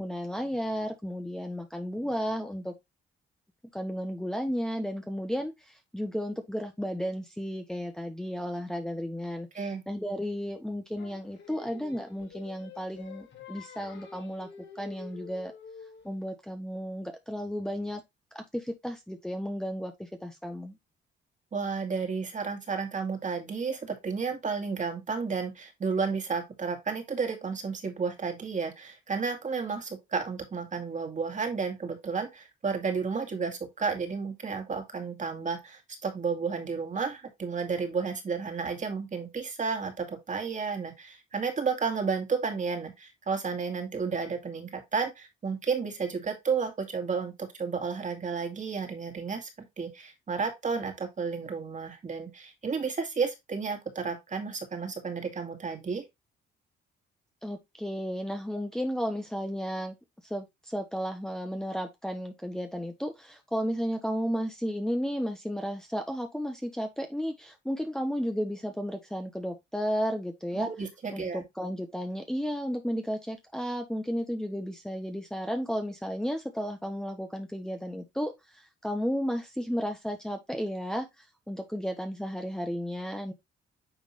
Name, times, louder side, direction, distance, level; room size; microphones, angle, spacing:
voice 1, 0.0-2.7 3.7-9.5 9.9-14.5 14.7-15.5 16.0-18.0 18.3-20.8 57.4-59.9 60.2-70.7 71.1-83.3, equal, 5° left, 1.1 m, -33 dB
Singing, 11.0-16.2, left 6 dB, 60° left, 2.6 m, -48 dB
voice 2, 21.5-56.0 70.5-71.4, right 5 dB, 40° right, 2.3 m, -32 dB
9.1 x 3.7 x 3.2 m
cardioid pair, 90°, 20 cm